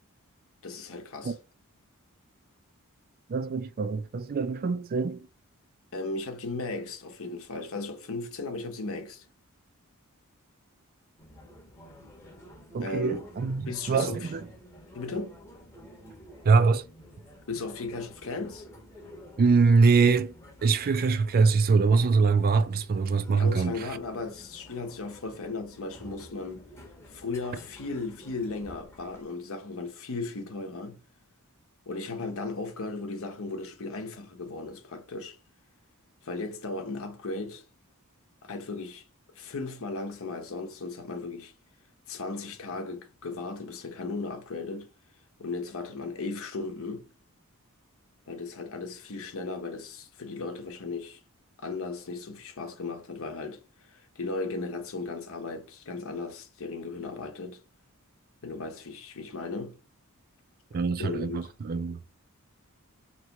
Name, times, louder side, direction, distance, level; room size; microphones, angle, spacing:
voice 1, 0.6-1.4 5.9-9.3 12.8-13.3 13.7-14.3 14.9-15.4 17.5-18.7 23.4-26.7 27.1-31.0 31.9-35.4 36.2-37.6 38.4-39.1 39.3-41.5 42.1-44.9 45.4-47.1 48.3-51.2 51.6-57.6 58.4-59.8 61.0-61.5, left 3 dB, 65° left, 0.8 m, -36 dB
voice 2, 3.3-5.3 12.7-14.4 16.5-16.8 19.4-20.3 20.6-23.9 60.7-62.0, right 4 dB, 40° right, 0.4 m, -23 dB
sound 1, 11.2-29.2, left 1 dB, 10° left, 0.8 m, -51 dB
3.0 x 2.9 x 4.4 m
head